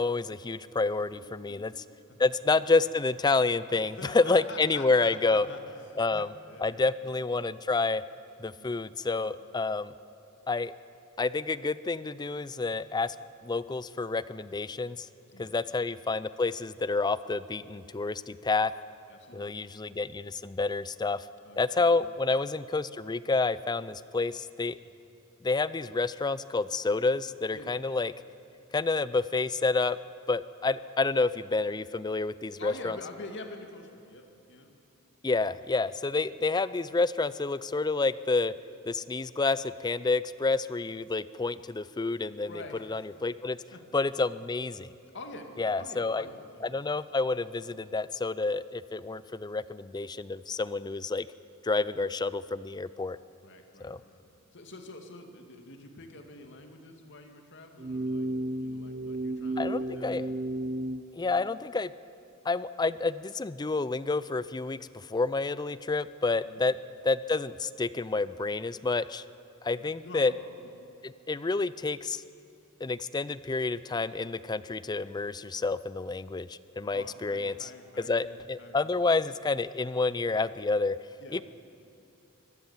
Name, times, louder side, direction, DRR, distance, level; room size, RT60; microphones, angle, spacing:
voice 1, 0.0-1.7 2.2-5.5 6.0-6.3 6.6-8.0 8.4-9.9 10.5-10.7 11.2-13.2 13.4-15.1 15.4-18.7 19.3-21.2 21.6-24.8 25.4-28.1 28.7-30.0 30.3-33.0 35.2-38.5 38.9-42.6 42.9-43.6 43.9-44.9 45.6-46.3 46.7-51.3 51.6-53.2 53.8-54.0 59.6-60.3 61.1-61.9 62.5-66.8 67.0-69.2 69.6-70.3 71.0-72.2 72.8-77.7 78.0-81.0 81.3-81.4, left 3 dB, 20° left, 17 dB, 0.4 m, -29 dB
voice 2, 1.2-1.7 3.7-7.5 8.6-9.4 15.3-15.5 19.1-19.6 21.4-22.1 27.5-27.7 32.6-34.7 42.5-43.0 43.7-43.8 45.1-46.8 53.4-60.4 66.4-66.6 69.8-70.4 76.9-78.9 81.2-81.4, left 2 dB, 60° left, 4 dB, 2.1 m, -47 dB
sound 1, 57.8-61.0, right 1 dB, 35° right, 0.5 m, -33 dB
24.5 x 15.5 x 7.2 m, 2.8 s
head